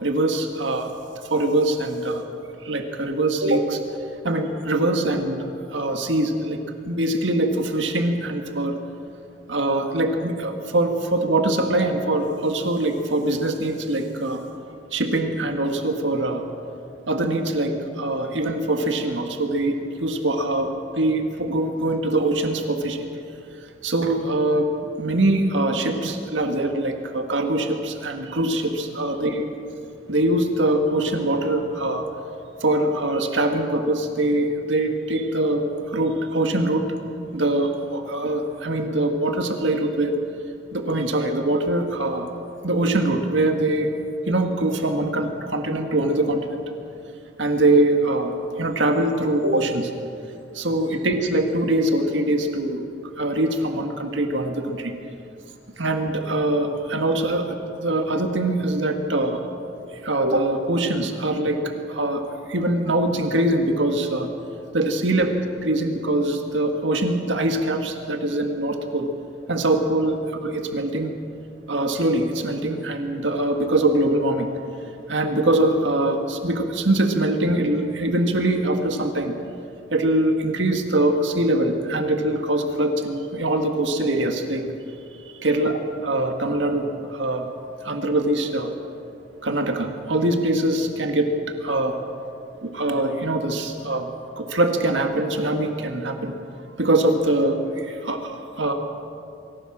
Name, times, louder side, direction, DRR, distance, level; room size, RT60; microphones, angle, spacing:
voice 1, 0.0-0.9 1.3-2.2 2.6-3.8 4.2-8.8 9.5-14.4 14.9-16.4 17.1-19.8 20.0-20.7 21.0-23.1 23.8-24.7 25.0-29.4 30.1-32.0 32.6-36.9 37.3-40.1 40.7-42.3 42.6-43.9 44.3-46.6 47.4-49.9 50.5-52.8 53.2-54.9 55.8-57.6 57.8-59.4 60.0-61.6 61.9-62.2 62.5-64.3 64.7-65.3 65.6-69.1 69.5-71.1 71.7-74.5 75.1-79.4 79.9-84.7 85.4-87.5 87.8-88.7 89.4-91.3 91.6-91.9 92.6-94.1 94.4-96.3 96.8-98.7, right 1 dB, 75° right, 4 dB, 1.8 m, -23 dB
24.5 x 16.5 x 7.4 m, 2.5 s
head